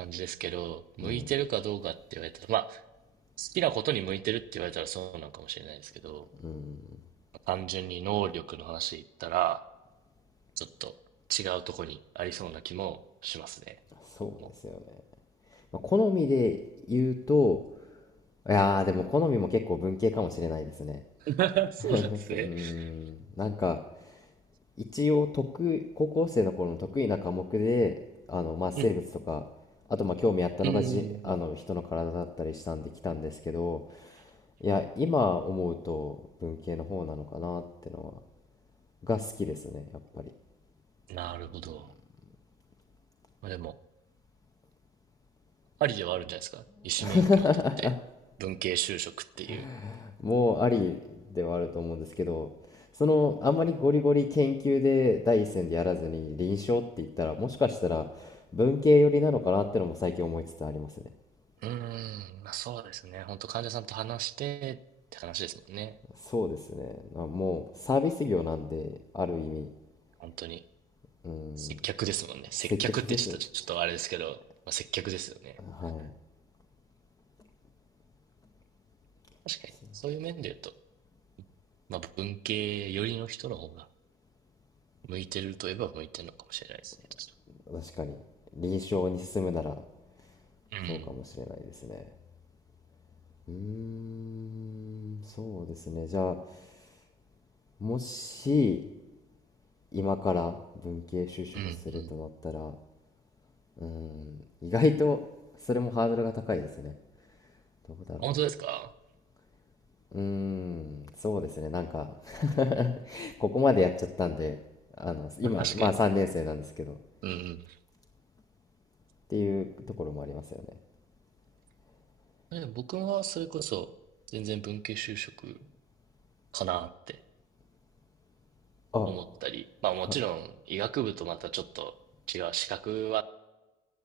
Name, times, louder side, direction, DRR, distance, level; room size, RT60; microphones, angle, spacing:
voice 1, 0.0-2.8 3.4-6.3 7.5-9.6 10.6-10.9 11.3-13.8 14.4-14.5 21.2-22.9 28.7-28.9 30.6-31.4 41.1-41.9 43.4-43.8 45.8-47.5 48.4-49.7 61.6-64.8 65.1-66.0 70.2-70.6 71.6-74.4 74.7-75.6 79.5-80.7 81.9-83.9 85.1-87.3 90.7-91.1 101.5-102.1 108.2-108.9 115.6-115.9 117.2-117.8 122.5-123.9 124.3-125.6 126.5-127.2 129.1-132.0 132.3-133.2, right 13 dB, 60° right, 10 dB, 0.5 m, -34 dB
voice 2, 6.4-6.8 14.0-14.8 15.5-16.6 16.9-17.6 18.5-21.0 21.9-22.0 22.4-24.3 24.9-27.9 28.3-29.0 29.3-29.4 29.9-34.3 34.6-38.1 39.0-39.8 40.1-40.2 47.0-47.9 49.5-61.0 66.2-69.7 71.2-71.8 72.7-72.8 73.1-73.3 75.7-76.1 87.7-88.2 88.6-89.7 90.9-92.1 93.5-96.9 97.8-98.8 99.9-100.6 100.8-102.7 103.8-105.2 105.6-106.9 108.1-108.2 110.1-114.6 115.0-116.9 119.3-119.7 120.0-120.6 128.9-129.1, left 3 dB, 20° left, 9 dB, 0.6 m, -29 dB
8.2 x 8.2 x 8.3 m, 1.1 s
cardioid pair, 110°, 17 cm